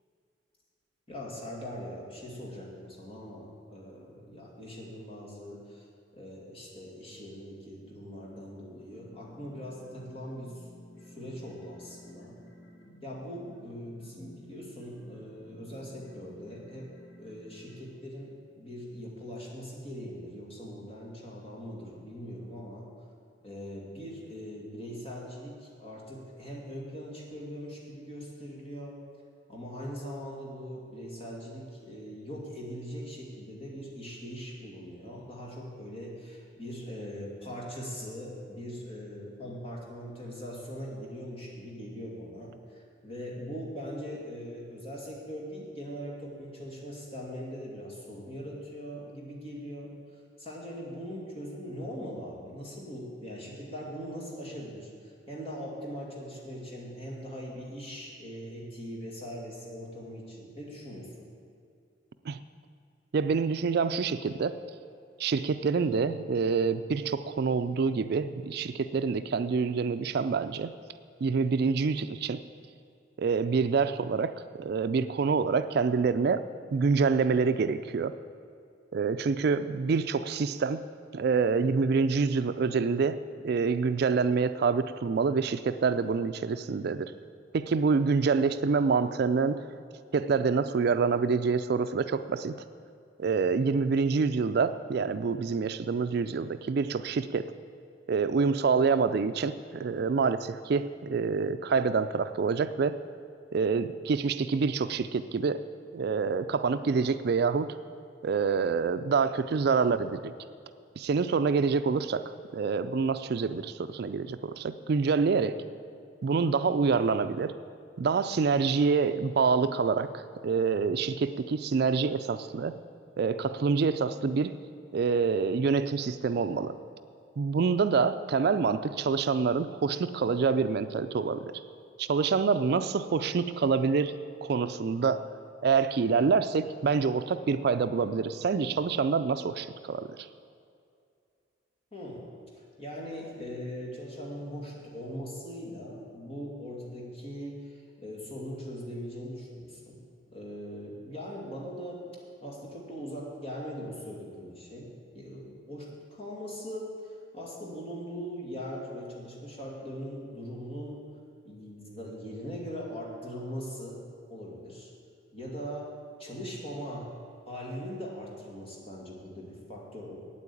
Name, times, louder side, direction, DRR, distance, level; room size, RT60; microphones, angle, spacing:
voice 1, 1.1-5.8 6.1-10.6 11.1-12.4 13.0-16.9 17.2-22.9 23.4-29.0 29.5-49.9 50.4-61.3 141.9-142.2 142.6-150.0 150.3-152.0 152.4-161.0 161.4-164.0 164.3-164.9 165.3-165.9 166.2-167.1 167.5-170.2, equal, 30° left, -3 dB, 2.4 m, -41 dB
sound 1, 8.9-17.8, left 1 dB, 65° left, 2.2 m, -53 dB
voice 2, 63.1-64.6 65.2-70.7 71.2-72.4 73.2-78.1 78.9-80.8 81.1-83.2 83.4-87.1 87.5-89.6 90.1-92.6 93.2-97.5 98.1-103.0 103.5-105.6 105.9-107.7 108.2-110.3 111.0-115.5 116.2-117.5 118.0-122.8 123.2-124.5 124.9-126.7 127.4-131.6 132.0-134.1 134.4-135.3 135.6-140.3, right 5 dB, 55° right, 11 dB, 0.4 m, -26 dB
9.0 x 8.5 x 8.4 m, 2.4 s
head